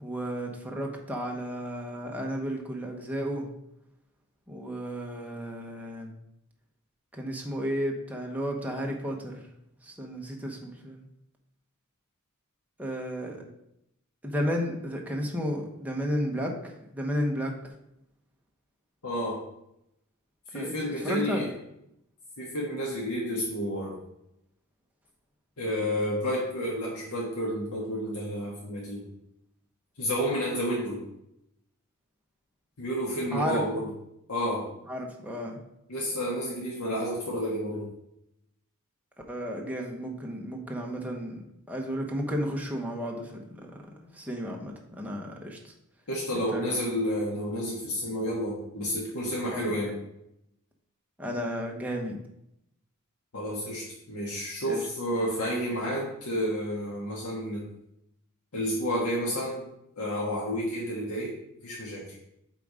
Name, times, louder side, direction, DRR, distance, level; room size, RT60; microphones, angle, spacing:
voice 1, 0.0-3.5 4.5-6.1 7.1-9.4 9.8-11.0 12.8-13.4 14.2-17.5 20.5-20.7 21.0-21.5 33.3-33.6 34.9-35.6 39.3-41.4 41.7-43.7 44.1-45.7 46.3-46.7 49.5-49.7 51.2-52.2 54.7-54.8, equal, 5° right, 0 dB, 1.0 m, -33 dB
voice 2, 19.0-19.4 20.5-21.5 22.4-24.0 25.6-29.0 30.0-31.0 32.8-33.9 34.3-34.7 35.9-37.9 46.1-49.9 53.3-57.7 58.5-59.6 60.0-61.3 61.6-62.2, equal, 80° left, -5 dB, 1.7 m, -30 dB
7.8 x 3.8 x 5.0 m, 0.80 s
head